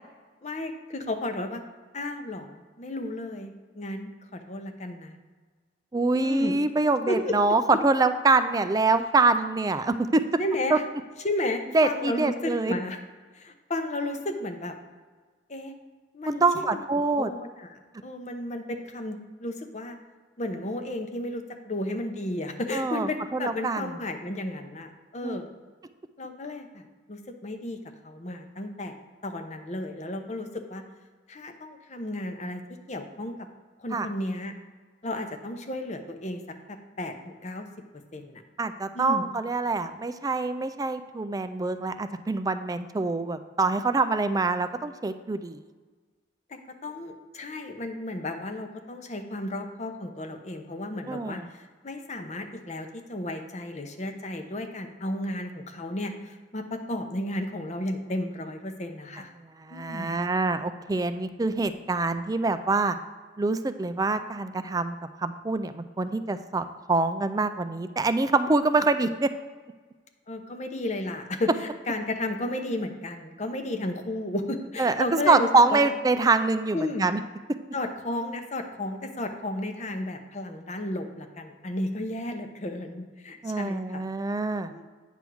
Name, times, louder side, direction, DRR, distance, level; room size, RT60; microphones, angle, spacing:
voice 1, 0.4-1.6 1.9-5.2 6.1-6.7 7.1-7.3 10.4-10.8 11.2-13.0 13.3-14.7 15.5-15.8 16.1-16.8 17.2-20.0 20.4-25.5 26.2-27.8 28.0-29.0 29.2-30.8 31.3-32.6 32.9-33.3 33.8-34.5 35.0-36.4 36.7-37.7 38.1-38.4 38.9-39.3 46.5-59.3 59.7-60.2 70.3-75.9 76.7-77.1 77.7-84.0 84.6-84.8, left 1 dB, 40° left, 6 dB, 0.8 m, -33 dB
voice 2, 5.9-10.2 10.7-10.8 11.7-12.7 16.3-17.3 22.7-23.9 25.2-25.4 33.9-34.1 38.6-45.6 51.1-51.5 59.6-63.0 63.4-65.0 65.2-69.3 74.8-77.2 83.4-84.7, right 3 dB, 20° right, 10 dB, 0.3 m, -25 dB
9.1 x 3.5 x 6.2 m, 1.4 s
head